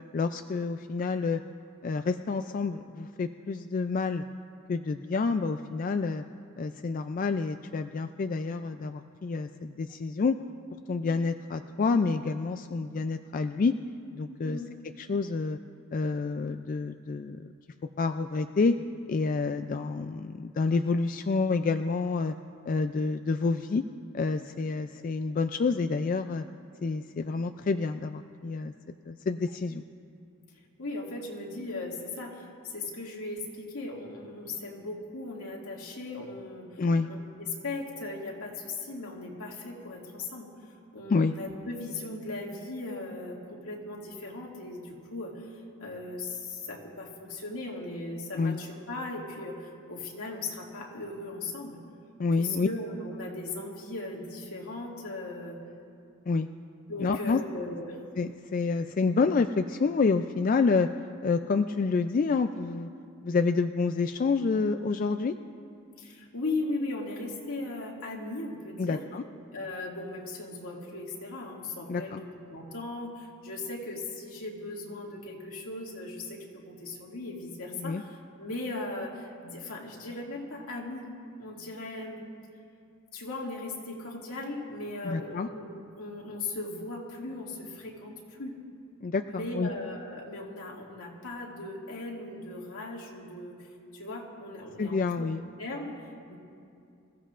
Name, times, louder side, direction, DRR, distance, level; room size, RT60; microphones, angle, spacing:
voice 1, 0.1-1.4 1.8-4.2 4.7-6.2 6.6-10.4 10.9-13.8 14.1-14.6 15.0-15.6 15.9-17.5 18.0-18.8 19.1-22.3 22.7-23.8 24.1-26.5 26.8-28.7 29.1-29.8 36.8-37.1 41.1-41.3 48.3-48.6 52.2-52.7 56.3-56.5 57.0-57.4 58.2-60.9 61.2-62.9 63.2-65.3 68.8-69.2 71.9-72.2 77.7-78.0 85.0-85.5 89.0-89.7 94.8-95.4, left 4 dB, 40° left, 8 dB, 0.3 m, -28 dB
voice 2, 30.8-40.5 40.9-51.8 52.4-55.6 56.9-58.0 66.0-69.0 69.5-81.1 81.4-82.4 83.1-88.6 89.3-93.7 93.9-95.3 95.6-95.9 96.3-96.4, left 2 dB, 80° left, -2 dB, 2.2 m, -38 dB
26.5 x 15.5 x 2.5 m, 2.4 s
head